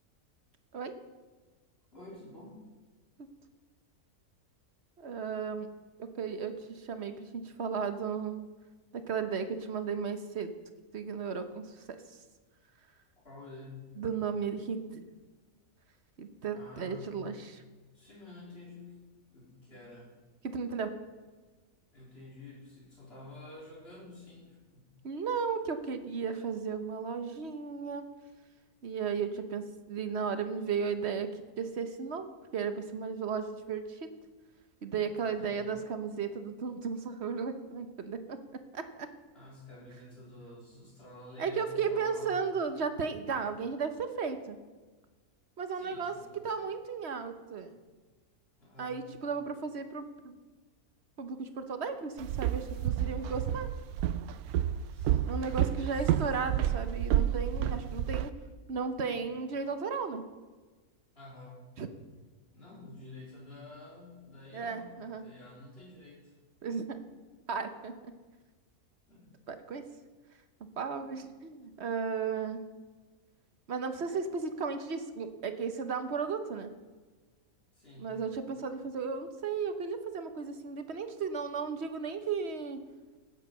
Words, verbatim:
Oi? Oi, tudo bom? Ahn, eu, que- eu te chamei pra gente falar do, daquela ideia que eu te mandei mais cedo, que tu ignorou com sucesso. Qual ideia? Do nome Hit e Dead Ah, Lush. sim, mas eu não entendi o que, o que era. Que tu não entendeu? Eu entendi, pensei que só tava jogando, sim, tipo. Não, que eu queria fazer uma lojinha. E aí eu tinha pensado, e na hora me veio a ideia que podia ser esse nome, porque era pra ser uma loja divertida. E daí aquela ideia das camisetas do Tum Tum Sahur, entendeu? As camisetas dos os É que eu tralaleiros, os fiquei tralalá. pensando, já tem. Tá, alguém já deve ter feito. Mas é um Sim, negócio que tipo. tá muito em alta. Aí, Aham. tipo, dava pra fazer pro público de Porto Alegre, assim, sabe? Acho que as pessoas iriam gostar. É um negócio que já é estourado, sabe? E não tem. Acho que não tem. Não tem direito autoral, né? Aham. Não, o direito é da, da É, I A. Da aham. I A não tem direito. Pois é. Para. Para com isso. Não fala, mas. Ah, mas não precisa ser especificamente disso. É que aí você dá um produto, né? Mas Sim. eu tinha pensado em fazer. Eu não sei, eu queria fazer uma coisa assim, independente de. Não, não digo nem de.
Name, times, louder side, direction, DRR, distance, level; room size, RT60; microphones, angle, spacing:
voice 1, 1.9-2.7 13.2-13.9 16.5-17.3 17.9-19.0 19.3-20.1 21.9-24.9 35.3-35.7 39.3-42.4 45.7-46.7 48.6-49.0 54.9-55.2 55.5-56.2 57.7-58.1 61.1-61.7 62.5-66.3 67.3-67.4 69.1-69.4 77.7-78.2 82.2-82.3, left 2 dB, 40° left, -5 dB, 4.6 m, -50 dB
voice 2, 5.0-5.7 6.0-8.5 8.9-10.5 10.9-12.2 14.0-15.0 16.2-17.6 20.4-20.9 25.0-28.1 28.8-34.1 34.8-39.1 41.4-44.6 45.6-46.1 46.4-47.8 48.8-50.4 51.2-53.7 55.1-58.3 58.7-60.2 61.8-61.9 64.5-65.2 66.6-67.0 67.5-68.0 69.5-69.9 70.6-72.6 73.7-76.7 78.0-82.8, right 5 dB, 50° right, 9 dB, 1.2 m, -35 dB
Walk footsteps, 52.2-58.3, right 11 dB, 80° right, 1.0 m, -30 dB
14.0 x 9.2 x 6.8 m, 1.3 s
omnidirectional pair, 1.6 m